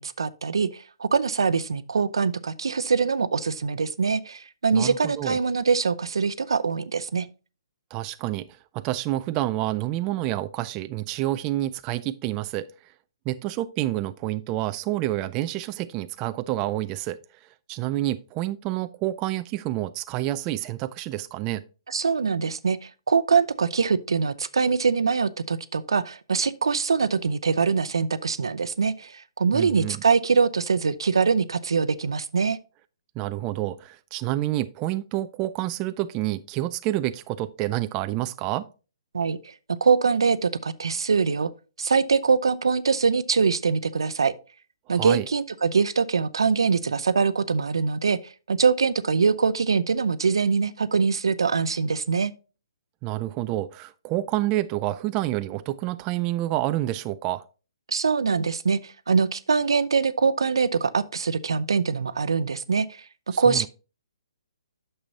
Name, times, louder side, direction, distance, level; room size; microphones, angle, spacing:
voice 1, 0.0-7.3 21.9-32.6 39.1-39.5 39.8-41.5 41.8-44.3 44.9-52.3 57.9-63.0 63.4-63.7, right 5 dB, 80° right, 0.6 m, -23 dB
voice 2, 4.7-5.4 7.9-8.5 8.7-12.7 13.3-17.2 17.7-21.6 29.5-30.0 33.2-38.7 44.9-45.2 53.0-57.4 63.3-63.7, right 15 dB, 25° right, 0.4 m, -28 dB
8.7 x 6.8 x 2.8 m
hypercardioid pair, 140°, 2 cm